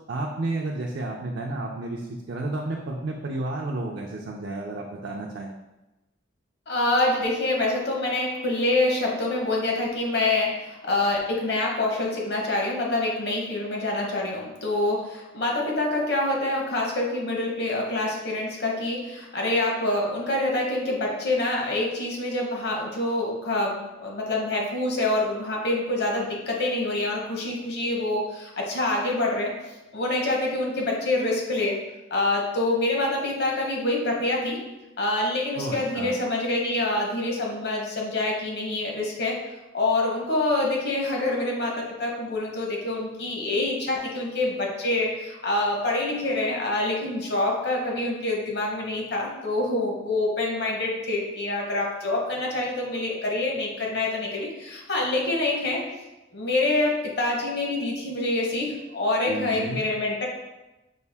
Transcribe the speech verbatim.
आपने अगर जैसे आपने बताया ना आपने भी स्विच करा था तो आपने अपने परिवार वालों को कैसे समझाया अगर आप बताना चाहें? अ, देखिए वैसे तो मैंने खुले शब्दों में बोल दिया था कि मैं अ, एक नया कौशल सीखना चाह रही हूँ मतलब एक नई फ़ील्ड में जाना चाह रही हूँ। तो माता-पिता का क्या होता है और ख़ास करके मिडल पे अ, क्लास पेरेंट्स का कि अरे आप अ, उनका रहता है कि उनके बच्चे ना एक चीज़ में जब हाँ, जो ख मतलब महफ़ूज़ है और वहाँ पे उनको ज़्यादा दिक्कतें नहीं हो रही हैं और खुशी-खुशी वो अच्छा आगे बढ़ रहे हैं। वो नहीं चाहते कि उनके बच्चे रिस्क लें। अ, तो मेरे माता-पिता का भी वही प्रक्रिया थी। अ, लेकिन ओह! उसके बाद अच्छा। धीरे समझ गए कि अ, धीरे समझ समझाया कि नहीं ये रिस्क है और उनको देखिए अगर मेरे माता-पिता को बोलूँ तो देखिए उनकी यही इच्छा थी कि उनके बच्चे अ, पढ़े-लिखे रहें अ, लेकिन जॉब का कभी उनके दिमाग में नहीं था। तो वो ओपन माइंडेड थे कि अगर आप जॉब करना चाहेंगे तो मिले करिए, नहीं करना है तो नहीं करिए। हाँ, लेकिन एक है, मेरे पिताजी ने भी दी थी मुझे ये सीख और एक हाँ एक जी। मेरे मेंटर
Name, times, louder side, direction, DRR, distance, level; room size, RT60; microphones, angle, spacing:
voice 1, 0.1-5.5 35.6-36.1 59.3-59.8, right 2 dB, 60° right, -1 dB, 0.4 m, -31 dB
voice 2, 6.7-29.5 29.9-31.8 32.1-34.6 35.0-39.4 39.7-55.8 56.3-60.3, left 2 dB, 55° left, -1 dB, 0.9 m, -26 dB
5.4 x 2.5 x 3.4 m, 1.0 s
head